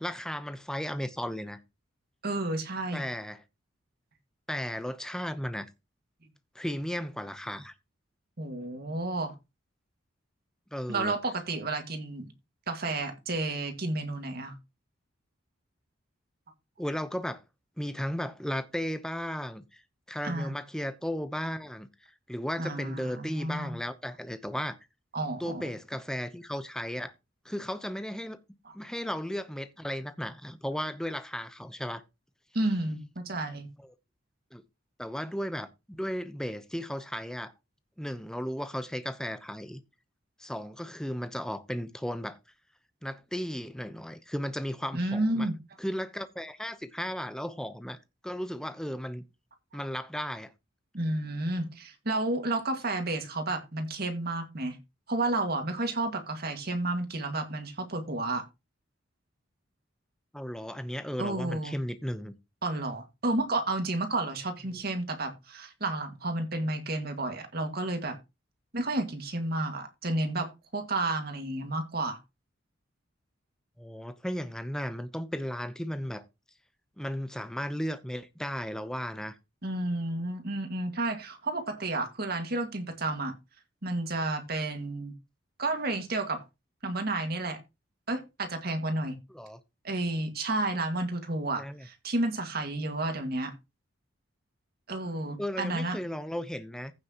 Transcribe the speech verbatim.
ราคามันไฟท์อเมซอนเลยนะเออใช่แต่แต่รสชาติมันอะพรีเมียมกว่าราคาโหเอเราเราปอกติเวลากินกาแฟเจกินเมนูไหนอ่ะโอ้ยเราก็แบบมีทั้งแบบลาเต้บ้างคาราเมลมาอ่าคิอาโต้บ้างหรือว่าอ่จะเป็นเดอร์ตี้าบ้างแล้วแต่เลยแต่ว่าอ๋อตัวเบสกาแฟที่เขาใช้อ่ะคือเขาจะไม่ได้ให้ให้เราเลือกเม็ดอะไรนักหนาเพราะว่าด้วยราคาเขาใช่ปะ อืมเข้าใจอืมแต่ว่าด้วยแบบด้วยเบสที่เขาใช้อ่ะหนึ่งเรารู้ว่าเขาใช้กาแฟไทยสองก็คือมันจะออกเป็นโทนแบบนัตตี้หน่อยๆคือมันจะมีความอืหอมมอ่ะคือแล้วกาแฟห้าสิบห้าบาทแล้วหอมอ่ะก็รู้สึกว่าเออมันมันรับได้อ่ะอืมแล้วแล้วกาแฟเบสเขาแบบมันเข้มมากไหมเพราะว่าเราอ่ะไม่ค่อยชอบแบบกาแฟเข้มมากมันกินแล้วแบบมันชอบปวดหัวอะเอาเหรออันเนี้ยเออเเราว่ามันเข้มออนิดนึงอ๋อเหรอเออเมื่อก่อนเอาจริงเมื่อก่อนเราชอบเข้มๆแต่แบบหลังๆพอมันเป็นไมเกรนบ่อยๆอ่ะเราก็เลยแบบไม่ค่อยอยากกินเข้มมากอ่ะจะเน้นแบบคั่วกลางอะไรอย่างเงี้ยมากกว่าอ๋อถ้าอย่างนั้นน่ะมันต้องเป็นร้านที่มันแบบมันสามารถเลือกเม็ดได้แล้วว่านะอืมอืมอืมใช่เพราะปกติอ่ะคือร้านที่เรากินประจำอ่ะมันจะเป็นก็เรนจ์เดียวกับ นัมเบอร์ ไนน์ นี่แหละเอ้ยอาจจะแพงกว่าหน่อยเหรอเอ้ยใช่ร้านวันทูทูอ่ะนั่นแหละ ที่มันสาขาเยอะๆอะเดี๋ยวเนี้ยเออเออเรายังไม่อันนั้นอ่ะเคยลองเราเห็นนะ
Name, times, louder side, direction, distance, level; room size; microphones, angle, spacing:
voice 1, 0.0-1.6 2.9-3.4 4.5-5.7 6.5-7.7 10.7-11.2 16.8-17.4 17.8-19.8 20.1-24.8 25.4-27.1 27.4-28.4 28.7-32.0 33.8-33.9 34.5-34.6 35.0-37.5 38.0-39.8 40.4-42.4 43.0-45.5 45.8-48.0 48.2-49.2 49.7-50.5 60.3-62.3 64.7-64.8 73.8-76.2 77.0-79.4 89.3-89.6 91.6-91.9 95.4-96.9, equal, 5° left, 0.8 m, -35 dB
voice 2, 2.2-3.0 8.4-9.3 10.9-12.3 12.7-14.6 20.2-20.5 22.6-23.8 25.1-25.6 32.5-33.7 44.9-45.6 50.9-54.8 55.1-58.4 61.2-61.8 62.6-68.2 68.7-72.2 79.6-83.3 83.8-85.1 85.6-86.4 86.8-87.6 88.1-89.2 89.8-93.5 94.9-96.0, right 2 dB, 50° right, 2.0 m, -31 dB
15.5 x 6.3 x 3.0 m
head